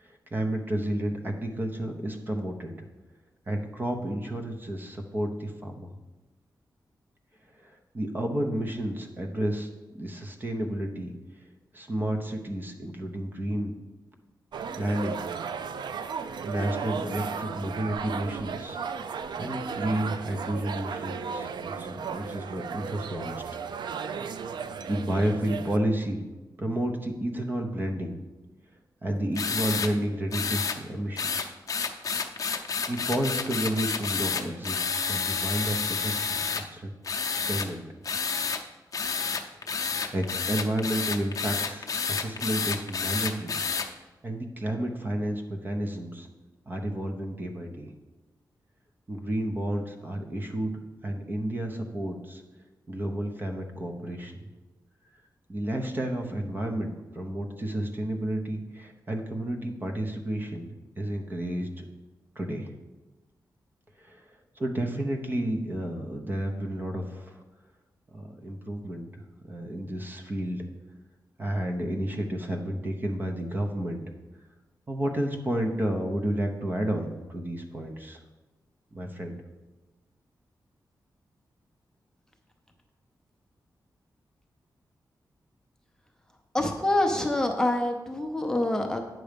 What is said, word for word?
Climate resilient agriculture is promoted, and crop insurances support the farmer. The urban missions address the sustainability, smart cities, including green planning, national electric mobility missions, and green hydrogen missions, which is, which is were entrepreneurs. The biofuel policy promotes the ethanol blending, and the ethanol blending reduces the emissions. The forest conservation law exists for the wildlife protection instead of limits. Like environmental impact assessment is mandatory, and the climate finance mechanisms are evolving day by day. Green bonds are issued, and India supports global climate cooperation. The lifestyle of environment promotes the sustainability, and community participation is encouraged today. So definitely uh, there have been a lot of uh, improvement uh, in this field, and initiatives have been taken by the government. Uh, what else point uh, would you like to add on to these points, my friend? Of course, uh, I do. Uh,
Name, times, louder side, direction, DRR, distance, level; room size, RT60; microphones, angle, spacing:
voice 1, 0.0-2.7 3.5-5.9 7.6-9.7 9.9-11.1 11.7-13.7 14.7-15.2 16.4-18.8 19.4-23.4 24.5-26.2 26.6-28.2 29.0-31.5 32.9-36.9 37.2-37.9 39.6-43.6 44.2-46.3 46.7-47.9 49.1-50.7 51.0-52.4 52.9-54.3 55.5-60.7 61.0-61.8 62.4-62.7 64.0-67.4 68.1-70.6 71.4-74.0 74.9-78.2 78.9-79.4, right 1 dB, 25° right, 3 dB, 0.8 m, -31 dB
sound 1, 14.5-25.8, right 6 dB, 80° right, 0.4 m, -35 dB
sound 2, 29.4-29.9 30.3-30.8 31.2-36.6 37.0-37.7 38.0-38.6 38.9-43.9, left 5 dB, 50° left, 0.6 m, -29 dB
voice 2, 86.5-89.0, left 1 dB, 10° left, 2 dB, 0.6 m, -26 dB
9.2 x 6.1 x 5.1 m, 1.2 s
wide cardioid pair, 180°, 7 cm